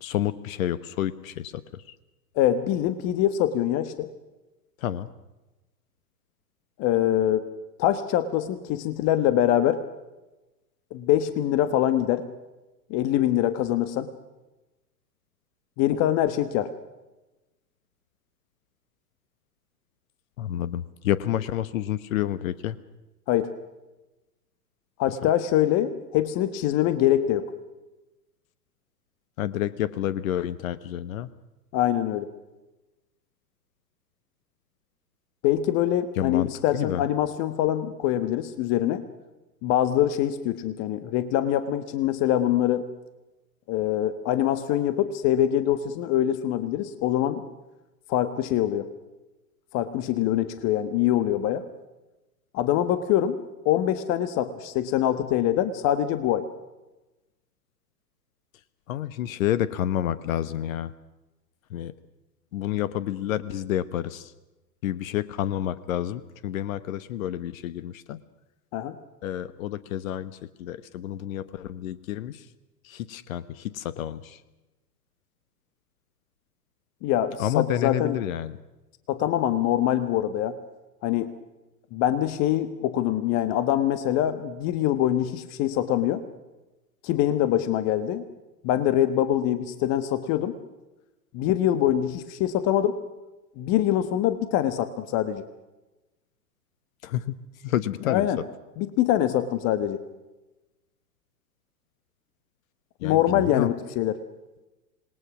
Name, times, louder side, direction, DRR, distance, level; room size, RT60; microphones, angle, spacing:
voice 1, 0.0-1.9 4.8-5.1 20.4-22.8 25.1-25.3 29.4-31.3 36.2-37.0 58.9-60.9 61.7-61.9 62.5-64.3 64.8-68.2 69.2-72.5 72.8-74.4 77.4-78.6 97.0-97.3 97.6-98.3 103.0-103.7, left 11 dB, 55° left, 15 dB, 1.3 m, -29 dB
voice 2, 2.3-4.1 6.8-7.5 7.8-9.8 10.9-12.2 12.9-14.1 15.8-16.7 23.3-23.5 25.0-27.5 31.7-32.3 35.4-39.0 39.6-42.9 43.7-47.4 48.1-48.9 49.7-51.7 52.5-53.4 53.6-56.5 68.7-68.9 77.0-78.2 79.1-80.6 81.0-81.3 81.9-86.2 87.0-88.2 88.6-90.5 91.3-93.0 93.6-95.4 98.1-98.4 98.8-100.0 103.0-104.2, left 11 dB, 30° left, 12 dB, 1.4 m, -24 dB
27.0 x 21.0 x 6.2 m, 1.1 s
hypercardioid pair, 110°, 49 cm